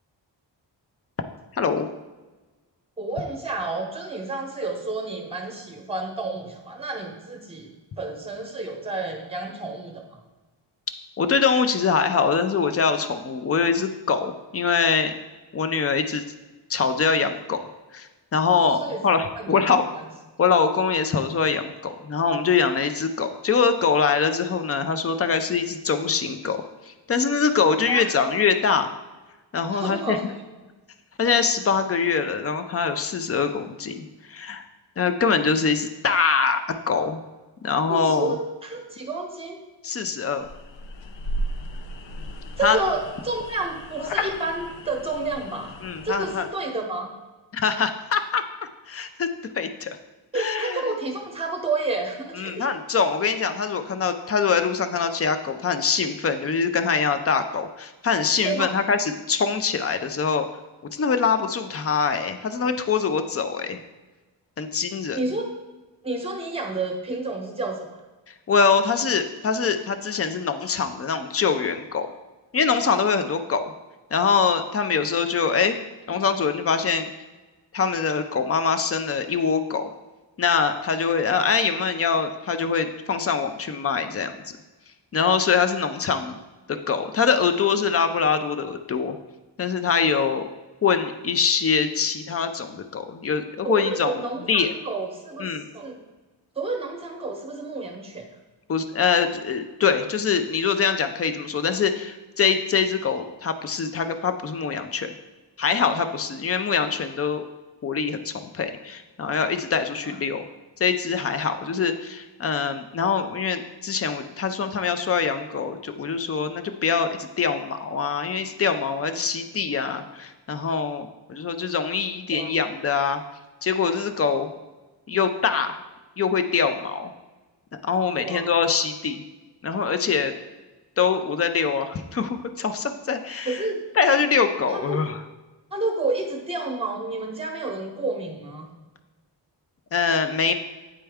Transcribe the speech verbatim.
Hello，我问一下哦，就是你上次有说你蛮喜欢动物的嘛？那你自己本身是有在养宠物的吗？我对动物其实还好，但是我家有宠物，我有一只狗，因为我女儿一直吵着要养狗，然哦，所以后后来我那你蛮老蛮喜我老公也吵着说要养狗，然后我们就养了一只狗，结果狗来了之后呢，他说大概是一只中型狗，但是那只狗就越长越大，然后它现在它现在十八个月了，然后它有四十二公斤，那根本就是一只大狗，然你后说它几公斤？四十二。这它个重量不是一般的重量吧？嗯，这个是它它对的吗？哈哈哈哈对的，它跟我体重差不多耶。嗯，它很重。我跟你讲，它如果看到它如果在路上看到其他狗，它很兴奋，尤其是跟它一样的大狗，它很兴奋。它开始冲起来的时候，我真的会拉不住它，哎，它真的会拖着我走，哎，很惊人。你说你说你养的品种是叫什么？Well，它是它是它之前是农场的那种救援狗，因为农场都会有很多狗，然后他们有时候就哎，农场主人就发现他们的狗妈妈生了一窝狗，那他就会啊哎有没有人要，他就会放上网去卖这样子，然后所以它是农场的狗，它的耳朵是拉布拉多的耳朵，但是它有混一些其他种的狗，有混一所谓的种农场猎，狗是不是？嗯，所谓的农场狗是不是牧羊犬啊？不是，呃，呃对，就是你如果这样讲可以这么说，但是这一这一只狗它不是它它不是牧羊犬，还好它不是，因为牧羊犬都活力很充沛，然后要一直带出去遛，这一只还好，就是嗯、呃然后因为之前我他说他们要说要养狗，就我就说那就不要一直掉毛啊，因为一直掉毛要吸地啊，然后我就说就容易一点养的啊，结果这只狗又大又会掉毛，然后我每天都要哇！吸地，然后而且都我在遛啊，我早上在可是带它去遛狗，它如呃它如果一直掉毛，你们家没有人过敏吗？呃没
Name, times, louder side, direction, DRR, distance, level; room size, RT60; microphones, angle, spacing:
voice 1, 1.5-1.9 11.2-15.1 15.5-16.2 16.7-17.6 17.9-19.8 20.4-28.9 29.5-30.2 31.2-34.6 35.0-37.2 37.6-38.4 39.8-40.4 42.6-42.8 45.8-46.5 47.5-48.4 48.9-49.3 49.5-50.0 50.3-50.9 52.4-60.5 60.9-63.8 64.6-65.2 68.3-72.1 72.5-73.6 74.1-75.8 76.1-77.1 77.7-79.9 80.4-84.5 85.1-86.4 86.7-89.2 89.6-90.4 90.8-94.2 94.5-94.7 95.4-95.7 98.7-105.1 105.6-107.4 107.8-110.4 110.8-123.2 123.6-124.5 125.1-125.8 126.2-127.1 127.8-129.2 129.6-130.3 131.0-133.6 134.0-135.2 139.9-140.5, left 6 dB, 35° left, 9 dB, 0.4 m, -23 dB
voice 2, 3.0-10.2 18.8-19.0 19.3-19.7 27.9-28.1 29.7-30.4 37.9-39.6 42.6-45.7 46.0-47.1 50.3-52.7 58.4-58.7 65.1-65.5 66.0-67.9 93.6-96.0 96.6-98.3 110.0-110.2 122.3-122.5 128.2-128.5 133.5-133.9 134.7-135.0 135.7-138.7, right 2 dB, 15° right, 2 dB, 0.9 m, -30 dB
sound 1, 40.4-46.5, left 1 dB, 85° left, 0.6 m, -34 dB
8.7 x 4.4 x 3.4 m, 1.2 s
wide cardioid pair, 175°, 44 cm